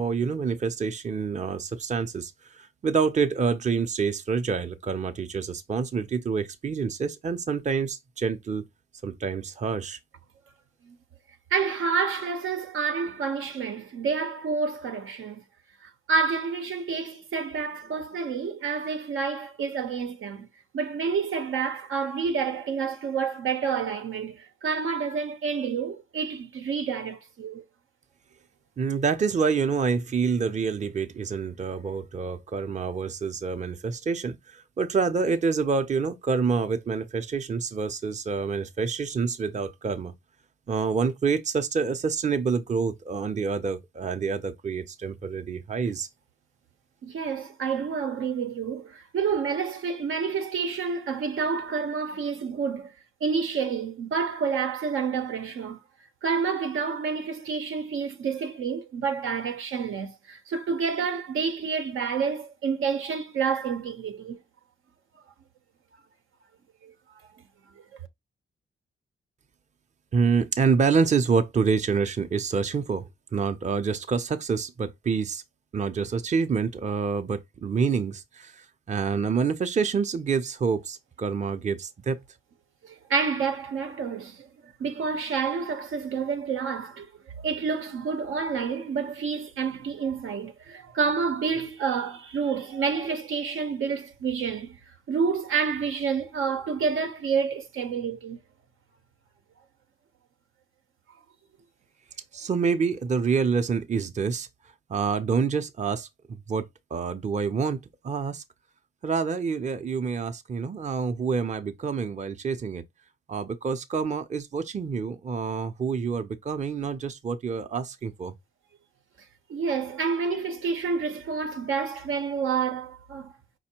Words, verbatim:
or you know manifestation uh, substances. Without it, a dream stays fragile. Karma teaches responsibility through experiences and sometimes gentle, sometimes harsh. And harsh lessons aren't punishments, they are course corrections. Our generation takes setbacks personally as if life is against them. But many setbacks are redirecting us towards better alignment. Karma doesn't end you, it redirects you. Mm, that is why, you know, I feel the real debate isn't uh, about uh, karma versus uh, manifestation, but rather it is about, you know, karma with manifestations versus uh, manifestations without karma. Uh, one creates sust- sustainable growth on the other, and the other creates temporary highs. Yes, I do agree with you. You know, manis- manifestation uh, without karma feels good initially but collapses under pressure. Karma without manifestation feels disciplined but directionless. So, together they create balance, intention plus integrity. Mm, and balance is what today's generation is searching for. Not uh, just cause success, but peace. Not just achievement, uh, but meanings. And uh, manifestations gives hopes. Karma gives depth. And depth matters because shallow success doesn't last. It looks good online but feels empty inside. Karma builds uh, roots, manifestation builds vision. Roots and vision uh, together create stability. So maybe the real lesson is this: uh, don't just ask what uh, do I want. Ask rather you you may ask you know uh, who am I becoming while chasing it. Uh, because karma is watching you, uh, who you are becoming, not just what you are asking for. Yes, and manifestation responds best when you are uh,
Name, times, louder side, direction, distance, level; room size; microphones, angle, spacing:
voice 1, 0.0-8.6 9.0-10.0 28.8-40.1 40.7-46.1 70.1-75.4 75.7-82.2 102.3-104.5 104.9-108.4 109.0-112.8 113.3-118.3, right 5 dB, 35° right, 0.6 m, -27 dB
voice 2, 11.5-15.4 15.8-20.5 20.7-27.6 47.0-52.9 53.2-55.8 56.2-64.4 66.8-66.9 82.8-94.8 95.1-98.4 119.5-123.3, right 5 dB, 85° right, 0.9 m, -29 dB
5.0 x 2.1 x 4.4 m
cardioid pair, 100°, 20 cm